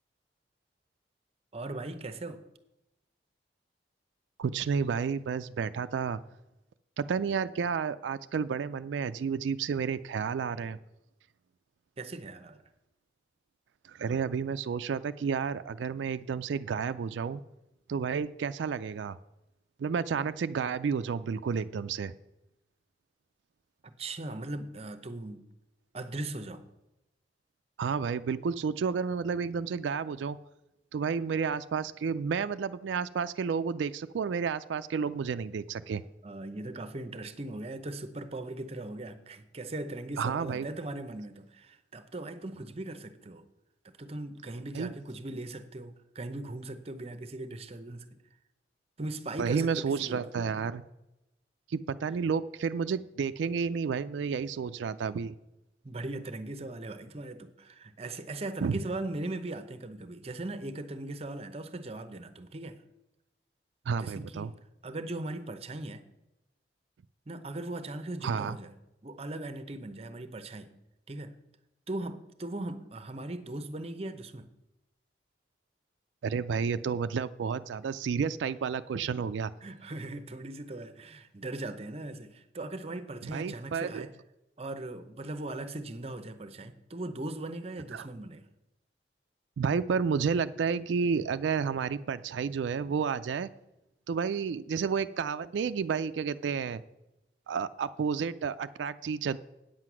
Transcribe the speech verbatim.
और भाई कैसे हो? कुछ नहीं भाई, बस बैठा था। पता नहीं यार क्या, आजकल बड़े मन में अजीब अजीब से मेरे ख्याल आ रहे हैं। कैसे क्या यार? अरे अभी मैं सोच रहा था कि यार अगर मैं एकदम से गायब हो जाऊं तो भाई कैसा लगेगा। मतलब मैं अचानक से गायब ही हो जाऊं बिल्कुल एकदम से। अच्छा, मतलब अ, तुम अदृश्य हो जाओ। हाँ भाई बिल्कुल, सोचो अगर मैं मतलब एकदम से गायब हो जाऊं तो भाई मेरे आसपास के मैं मतलब अपने आसपास के लोगों को देख सकूं और मेरे आसपास के लोग मुझे नहीं देख सके। अ, ये तो काफी इंटरेस्टिंग हो गया। ये तो सुपर पावर की तरह हो गया। कैसे अतरंगी हाँ सवाल भाई। आते हैं तुम्हारे मन में तो। तब तो भाई तुम कुछ भी कर सकते हो। तब तो तुम कहीं भी भाई जाके कुछ भी ले सकते हो, कहीं भी घूम सकते हो बिना किसी के डिस्टरबेंस के। तुम स्पाई कर वही मैं सकते हो किसी सोच के रहा था ऊपर। यार कि पता नहीं लोग फिर मुझे देखेंगे ही नहीं भाई, मैं यही सोच रहा था अभी। बड़ी अतरंगी सवाल है भाई तुम्हारे तो। ऐसे ऐसे अतरंगी सवाल मेरे में भी आते हैं कभी कभी। जैसे ना, एक अतरंगी सवाल आया था, उसका जवाब देना तुम, ठीक है? हाँ भाई जैसे कि बताओ। अगर जो हमारी परछाई है ना, अगर वो अचानक से जिंदा हो हाँ। जाए, वो अलग एंटिटी बन जाए हमारी परछाई, ठीक है? तो हम तो वो हम हमारी दोस्त बनेगी या दुश्मन? अरे भाई ये तो मतलब बहुत ज्यादा सीरियस टाइप वाला क्वेश्चन हो गया। थोड़ी सी तो है। डर जाते हैं ना ऐसे। तो अगर तुम्हारी परछाई भाई अचानक से पर आए और मतलब वो अलग से जिंदा हो जाए परछाई, तो वो दोस्त बनेगा या दुश्मन बनेगा? भाई पर मुझे लगता है कि अगर हमारी परछाई जो है वो आ जाए तो भाई, जैसे वो एक कहावत नहीं है कि भाई क्या कहते हैं, अपोजिट अट्रैक्ट ईच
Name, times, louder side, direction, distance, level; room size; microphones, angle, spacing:
voice 1, 1.5-2.4 12.0-12.6 24.0-25.5 25.9-26.6 36.2-43.4 43.8-48.2 49.0-50.3 55.8-62.8 64.0-66.0 67.3-68.7 69.0-70.8 71.1-71.4 71.9-74.5 79.6-84.1 84.6-88.4, right 2 dB, 35° right, 0.7 m, -39 dB
voice 2, 4.4-6.2 7.0-10.8 13.9-17.4 17.9-19.2 19.8-22.1 27.8-30.4 30.9-36.0 40.2-40.7 44.7-44.9 49.4-50.8 51.7-55.3 58.6-58.8 63.9-64.5 68.2-68.6 76.2-79.5 83.2-84.1 87.9-88.1 89.6-93.5 94.1-96.8 97.5-99.4, right 6 dB, 85° right, 0.4 m, -31 dB
8.8 x 7.7 x 6.0 m
head